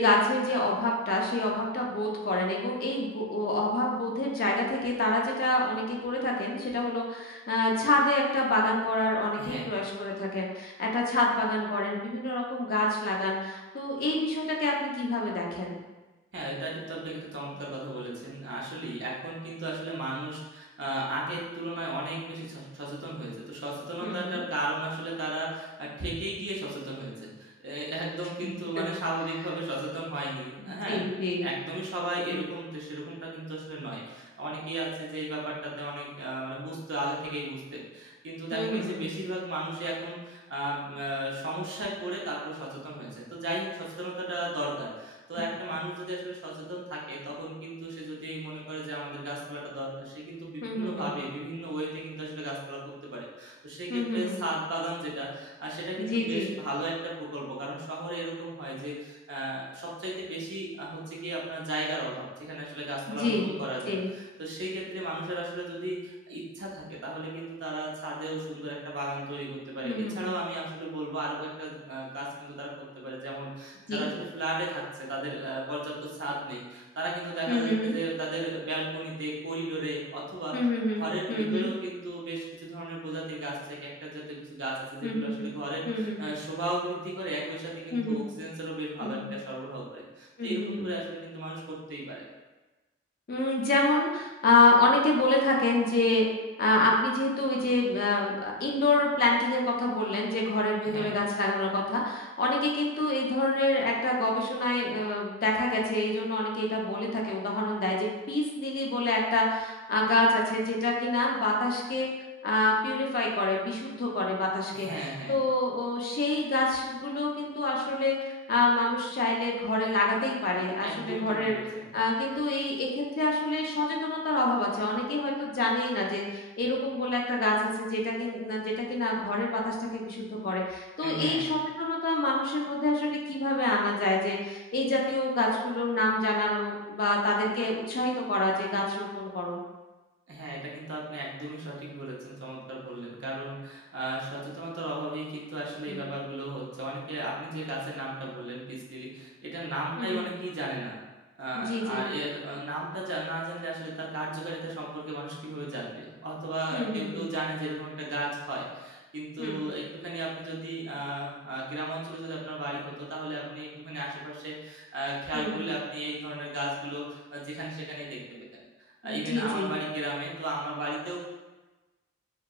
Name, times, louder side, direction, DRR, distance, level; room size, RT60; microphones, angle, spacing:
voice 1, 0.0-15.8 24.0-24.4 28.4-28.8 30.6-31.5 32.3-32.4 38.5-39.1 50.6-51.1 53.9-54.4 56.0-56.5 63.1-63.5 63.9-64.1 69.8-70.3 73.9-74.1 77.5-78.0 80.5-81.0 81.3-81.7 85.0-85.5 85.9-86.2 87.9-88.2 89.0-89.3 90.4-90.9 93.3-96.2 96.6-112.1 112.4-114.9 115.3-118.2 118.5-121.6 121.9-139.6 145.9-146.0 150.0-150.2 151.5-152.1 156.7-157.2 159.4-159.6 165.3-165.6 169.0-169.7, left 2 dB, 50° left, -1 dB, 0.4 m, -27 dB
voice 2, 9.4-9.7 16.3-31.0 31.4-80.6 81.0-92.2 100.8-101.2 114.7-115.4 120.8-121.9 131.0-131.5 140.3-150.9 151.4-168.6 169.0-171.2, right 1 dB, 90° right, -3 dB, 0.6 m, -35 dB
2.7 x 2.2 x 2.3 m, 1.1 s
head